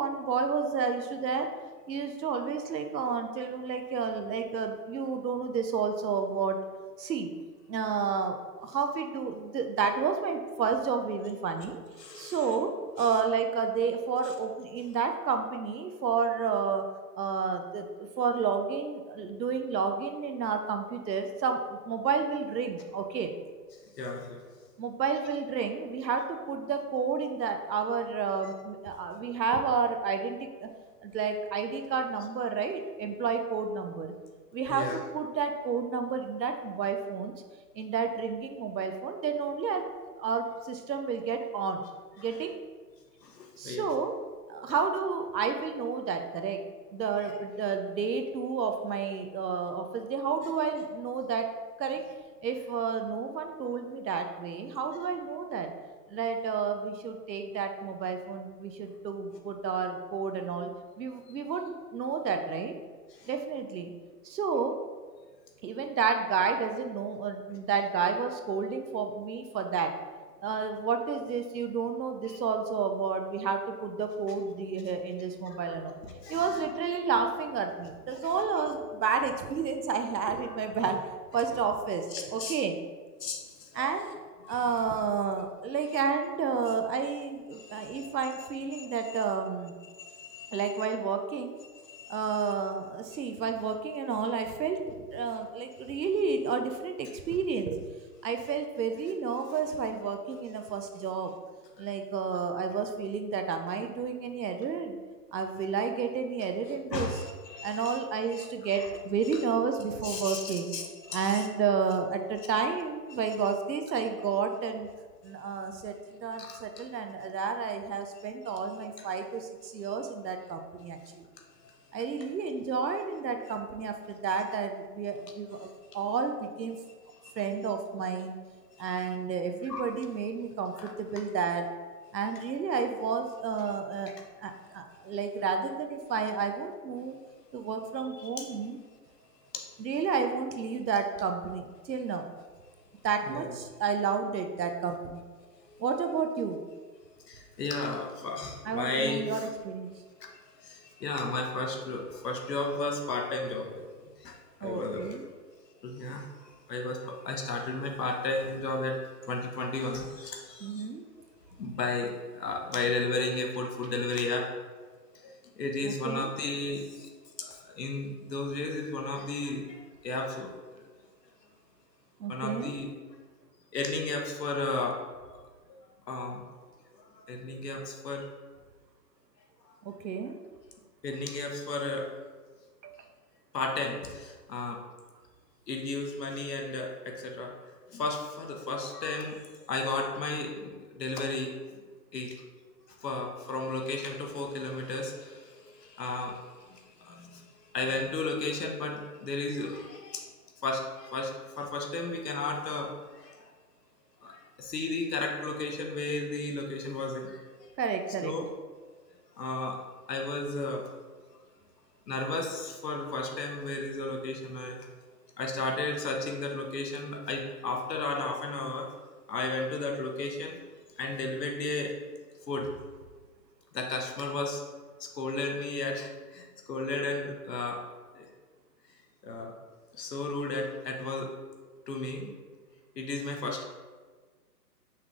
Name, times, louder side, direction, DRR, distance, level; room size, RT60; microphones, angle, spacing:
voice 1, 0.0-1.5 1.9-6.6 7.0-7.3 7.7-11.8 12.2-16.9 17.1-23.4 24.8-30.7 31.0-34.1 34.5-37.3 37.7-39.9 40.2-41.9 42.2-42.6 43.6-44.2 44.5-46.6 46.9-51.5 51.8-52.1 52.4-55.7 56.1-60.7 61.0-62.7 63.2-63.9 64.2-64.8 65.6-70.0 70.4-76.0 76.3-81.0 81.3-82.8 83.7-84.1 84.5-89.7 90.5-91.6 92.1-97.8 98.2-101.4 101.8-105.0 105.3-107.1 107.6-110.7 111.1-114.9 115.2-121.3 121.9-126.8 127.4-128.4 128.8-131.7 132.1-137.2 137.5-138.8 139.8-142.3 143.0-145.2 145.8-146.6 148.6-149.9 154.6-155.2 160.6-161.1 165.8-166.3 172.2-172.7 179.8-180.4 182.8-182.9 207.8-208.3, right 6 dB, 90° right, 6 dB, 0.7 m, -31 dB
voice 2, 12.0-12.5 13.0-13.1 21.0-21.1 24.0-24.4 34.7-35.0 42.3-42.4 43.2-43.9 44.6-44.7 47.2-47.4 63.1-63.3 75.6-76.6 78.2-78.3 80.5-80.6 82.1-82.6 83.2-83.9 84.4-84.6 87.6-88.1 88.7-89.2 89.9-90.6 91.9-92.2 106.9-108.0 108.3-108.4 108.7-108.9 109.3-109.4 110.0-111.5 116.3-116.8 121.6-121.7 125.6-125.7 127.2-127.4 128.8-128.9 129.7-129.9 130.8-130.9 138.4-138.5 139.5-139.6 143.3-143.5 145.7-145.8 147.2-149.5 150.2-155.2 155.8-159.0 159.3-160.9 161.6-164.5 165.1-167.1 167.4-170.8 172.3-172.9 173.7-175.0 175.7-175.8 176.1-176.4 177.2-178.3 181.0-182.1 183.5-184.8 185.7-187.5 187.9-191.5 192.1-192.3 192.9-200.3 200.6-203.5 204.2-207.4 208.2-208.5 209.4-209.8 210.1-210.8 212.1-214.8 215.4-218.9 219.3-220.6 221.0-221.9 222.5-222.7 223.7-224.6 225.0-227.8 228.1-228.3 229.2-229.6 229.9-231.3 231.9-232.3 233.0-233.6, left 3 dB, 75° left, 2 dB, 1.0 m, -34 dB
5.7 x 2.5 x 3.2 m, 1.5 s
hypercardioid pair, 165°, 50 cm